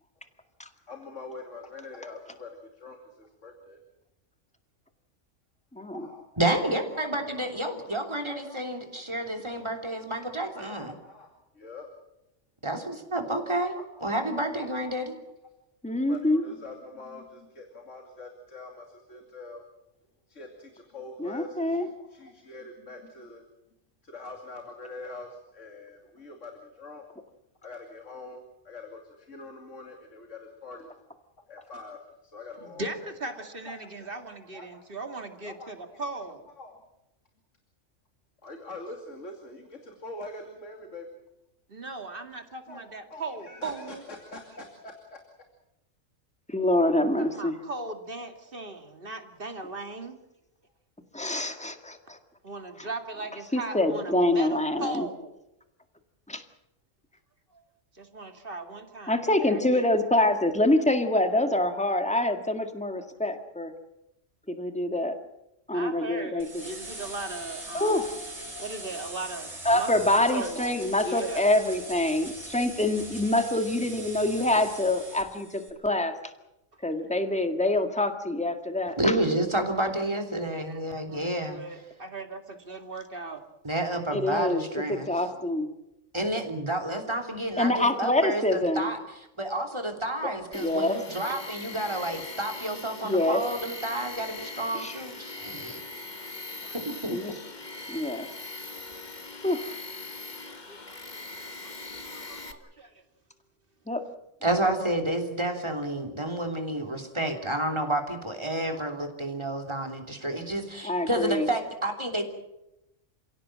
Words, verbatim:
I'm on my way to my granddad's house. I'm about to get drunk. It's his birthday. Mm. Dang, everybody birthday day. Your, your granddaddy saying share the same birthday as Michael Jackson, huh? Yeah. That's what's up. Okay. Well, happy birthday, granddaddy. Mm-hmm. This house, my mom just get, my mom just got to town. My sister in town. She had to teach a pole class. Okay. She she headed back to to the house now, my granddad's house, and we are about to get drunk. I gotta get home. I gotta go to the funeral in the morning, and then we got this party at five. So I gotta go home. That's the type of shenanigans I want to get into. I want to get to the pole. I, I listen, listen. You get to the pole, I gotta just marry me, baby. No, I'm not talking about that pole. Lord have mercy. Pole dancing, not dang-a-lang. Want to drop it like it's she hot. She said dang-a-lang. Just want to try one time. I've taken two of those classes. Let me tell you what, those are hard. I had so much more respect for people who do that on a regular basis. You did a lot of, um, what is it, a lot of upper body strength, muscle, everything. Strengthen muscles you didn't even know you had till after you took the class. Because they, they, they'll talk to you after that. We were just talking about that yesterday. Yeah, yeah. I heard that's a good workout. That upper it body is. strength. It's exhausting. And then, let's not forget, and not the athleticism, the thigh, but also the thighs. Because yes. when you drop and you gotta like stop yourself on yes. the pole, them thighs gotta be strong too. Yes. Whew. Yep. That's why I said it's definitely them women need respect. I don't know why people ever look their nose down at the street. It's just because of the fact that I think they.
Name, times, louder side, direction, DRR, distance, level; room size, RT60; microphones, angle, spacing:
voice 1, 0.9-3.8 5.9-6.3 6.7-9.0 10.1-10.2 10.5-11.9 13.1-13.2 13.8-13.9 14.6-14.9 15.9-19.7 20.3-23.4 24.0-27.1 27.6-30.9 31.5-33.4 33.6-34.9 35.4-36.2 36.6-36.8 38.4-41.2 42.7-45.2, left 3 dB, 80° left, 3 dB, 3.0 m, -44 dB
voice 2, 5.7-6.1 15.8-16.4 21.2-21.9 46.5-47.6 51.1-52.2 52.8-52.9 53.5-55.1 56.3-56.4 59.1-63.7 64.5-65.2 65.7-66.6 67.7-68.1 69.6-76.1 76.8-79.1 84.1-85.7 87.6-88.9 90.5-91.0 93.0-93.4 94.7-95.1 97.1-97.3 97.9-98.3 99.4-99.8 103.9-104.0 110.8-111.5, left 1 dB, 5° left, 7 dB, 1.8 m, -26 dB
voice 3, 6.4-10.9 12.6-13.7 14.0-15.1 79.0-81.6 83.6-85.1 86.1-95.8 96.7-97.2 104.4-112.2, right 1 dB, 20° right, 4 dB, 3.3 m, -30 dB
voice 4, 32.8-36.4 41.7-44.0 47.3-50.2 52.4-55.3 58.0-59.1 59.4-59.9 65.7-67.9 68.6-69.9 70.3-70.8 71.0-71.5 80.7-80.8 81.1-83.4 96.6-96.7 100.7-101.0 102.1-102.9, right 2 dB, 45° right, 6 dB, 2.5 m, -38 dB
sound 1, 66.4-75.7, right 1 dB, 65° right, 6.6 m, -41 dB
Tools, 90.5-102.5, left 3 dB, 35° left, 1.7 m, -41 dB
29.0 x 16.5 x 7.5 m, 0.90 s
omnidirectional pair, 1.3 m